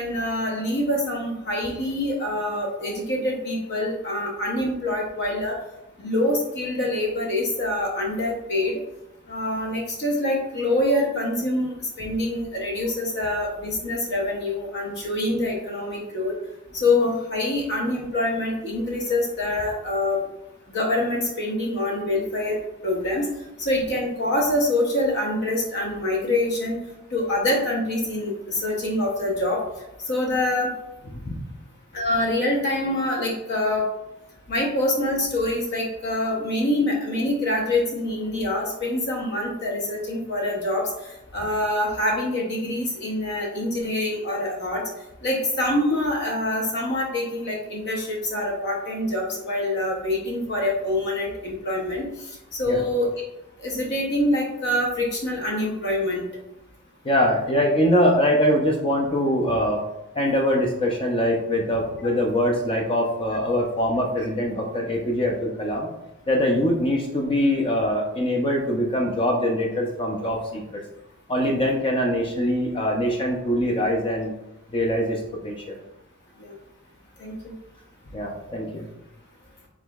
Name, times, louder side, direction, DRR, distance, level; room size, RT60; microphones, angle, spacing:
voice 1, 0.0-5.5 6.0-8.8 9.3-16.4 16.7-20.2 20.7-22.6 22.8-23.3 23.6-26.8 27.1-29.6 30.1-30.7 31.9-33.8 34.5-44.8 45.2-52.1 52.5-53.1 53.6-56.2 62.0-62.2 76.4-76.5 77.2-77.5, left 1 dB, 50° left, -1 dB, 0.8 m, -25 dB
voice 2, 57.0-59.8 60.1-65.9 66.3-70.8 71.3-74.3 74.7-75.8 78.1-78.9, equal, 25° left, 0 dB, 0.5 m, -23 dB
4.7 x 3.5 x 2.3 m, 0.89 s
head